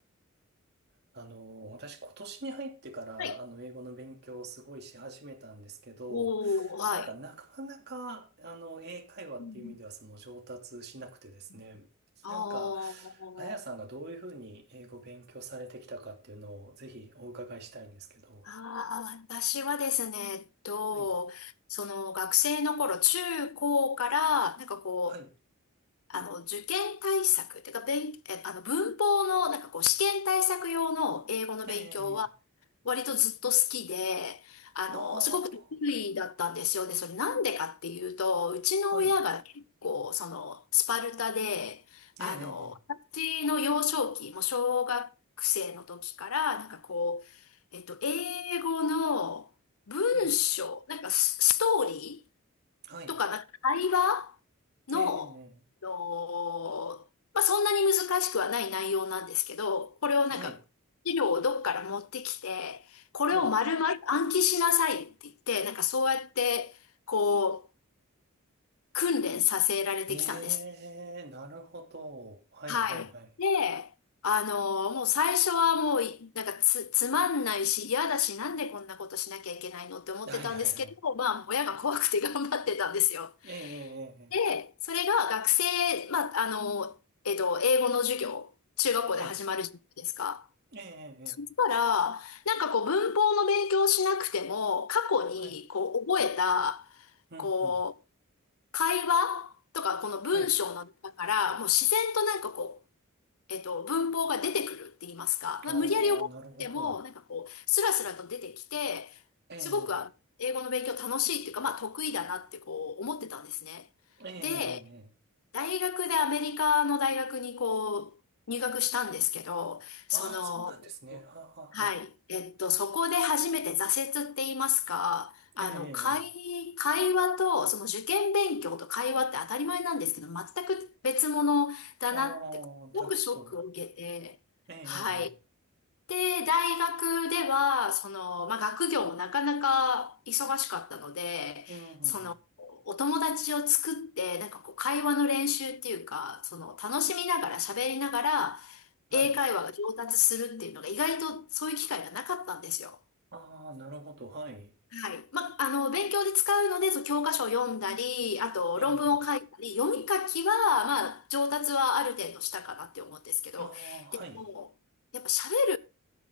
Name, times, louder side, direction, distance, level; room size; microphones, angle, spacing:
voice 1, 1.1-6.6 6.9-11.9 12.3-18.5 20.9-21.1 25.1-25.3 31.7-32.2 34.9-35.6 38.8-39.1 42.2-42.8 50.1-50.3 52.8-53.1 54.9-55.5 60.3-60.6 63.3-63.5 70.1-73.3 80.2-80.9 83.4-84.4 89.1-89.3 90.7-91.4 95.4-95.5 97.3-97.8 100.2-100.5 105.7-107.0 109.5-109.9 114.2-115.1 120.1-121.9 125.5-126.2 132.1-133.5 134.7-135.3 141.7-142.4 149.1-149.3 153.3-154.7 158.7-159.2 163.6-164.4, right 2 dB, 50° right, 2.7 m, -44 dB
voice 2, 6.1-7.1 9.4-9.7 12.2-12.9 13.2-13.6 18.4-25.1 26.1-32.3 32.8-45.1 45.4-47.2 47.7-49.5 49.9-52.2 53.1-54.3 54.9-55.3 55.8-57.0 57.3-60.6 61.0-66.7 67.1-67.7 68.9-70.6 72.7-73.1 73.4-73.9 74.2-83.5 84.3-87.0 87.2-88.5 88.8-89.7 90.0-90.4 91.4-96.8 97.4-97.9 98.7-100.9 101.2-102.8 103.5-106.3 106.6-109.1 109.6-110.1 110.4-113.9 114.4-114.8 115.5-118.1 118.5-120.7 121.1-121.2 121.7-132.4 132.9-134.4 134.9-135.3 136.1-141.8 142.1-148.8 149.1-153.0 154.9-164.7 165.1-165.8, left 6 dB, 85° left, 0.8 m, -29 dB
11.5 x 11.0 x 3.7 m
head